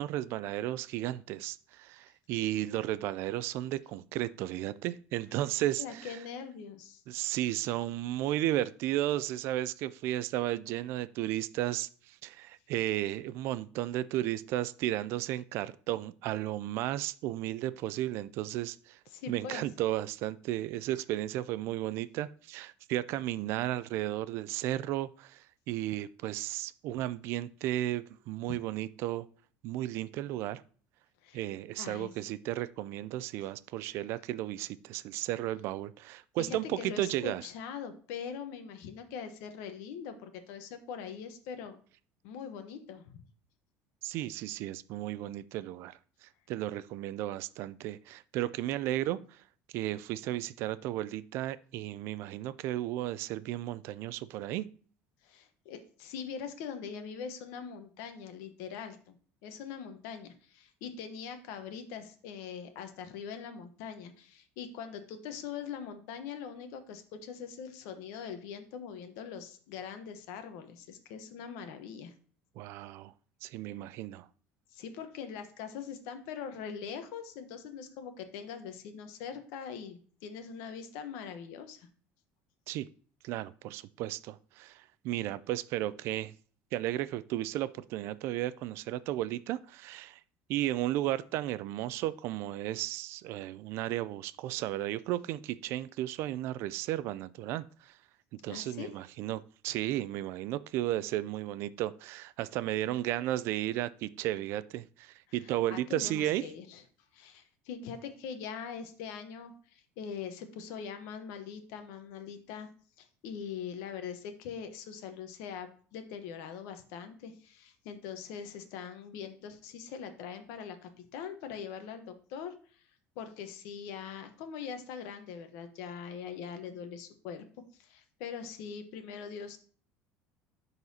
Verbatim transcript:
unos resbaladeros gigantes y los resbaladeros son de concreto, fíjate. Entonces, Ya, qué nervios. sí, son muy divertidos. Esa vez que fui estaba lleno de turistas, eh, un montón de turistas tirándose en cartón a lo más humilde posible. Entonces, Sí, me pues. encantó bastante. Esa experiencia fue muy bonita. Fui a caminar alrededor del cerro y pues un ambiente muy bonito, muy limpio el lugar. Eh, es algo Ay, que sí te recomiendo si vas por Shela que lo visites, el Cerro del Baúl. Cuesta un fíjate que lo he poquito llegar. escuchado, pero me imagino que ha de ser re lindo, porque todo eso por ahí es, pero muy bonito. Sí, sí, sí, es muy bonito el lugar. Te lo recomiendo bastante. Pero que me alegro que fuiste a visitar a tu abuelita y me imagino que hubo de ser bien montañoso por ahí. Eh, si vieras que donde ella vive es una montaña, literal, tú, es una montaña. Y tenía cabritas eh, hasta arriba en la montaña. Y cuando tú te subes la montaña, lo único que escuchas es el sonido del viento moviendo los grandes árboles. Es que es una maravilla. Wow, sí, me imagino. Sí, porque las casas están pero re lejos, entonces no es como que tengas vecinos cerca y tienes una vista maravillosa. Sí, claro, por supuesto. Mira, pues, pero que, qué alegre que tuviste la oportunidad todavía de conocer a tu abuelita. Y en un lugar tan hermoso como es eh, un área boscosa, ¿verdad? Yo creo que en Quiché incluso hay una reserva natural. ¿Ah, Entonces me sí? imagino, sí, me imagino que iba a ser muy bonito. Hasta me dieron ganas de ir a Quiché, fíjate. ¿Y tu Ah, abuelita sigue tenemos que ahí? ir. Fíjate que ya este año eh, se puso ya más malita, más malita, y la verdad es de que su salud se ha deteriorado bastante. Entonces están viendo si se la traen para la capital, para llevarla al doctor, porque sí, ya, como ya está grande, ¿verdad? Ya, ya, ya le duele su cuerpo. Pero sí, primero Dios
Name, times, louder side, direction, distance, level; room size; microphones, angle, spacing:
voice 1, 0.0-6.2 7.1-19.0 19.3-29.3 29.6-30.6 31.3-37.4 44.0-49.2 49.7-54.7 72.6-73.1 73.4-74.3 82.7-82.9 83.2-86.3 86.7-90.2 90.5-97.9 98.4-106.4, right 14 dB, 55° right, 0.3 m, -34 dB
voice 2, 5.8-7.0 19.1-19.6 28.5-28.6 31.2-31.4 31.8-32.1 36.4-41.8 42.2-43.2 55.2-59.2 59.4-72.1 74.7-81.9 98.5-98.9 105.4-106.8 107.1-112.7 113.0-122.8 123.2-127.4 127.7-129.6, left 7 dB, 75° left, 1.0 m, -42 dB
10.5 x 4.0 x 2.8 m
cardioid pair, 155°, 5 cm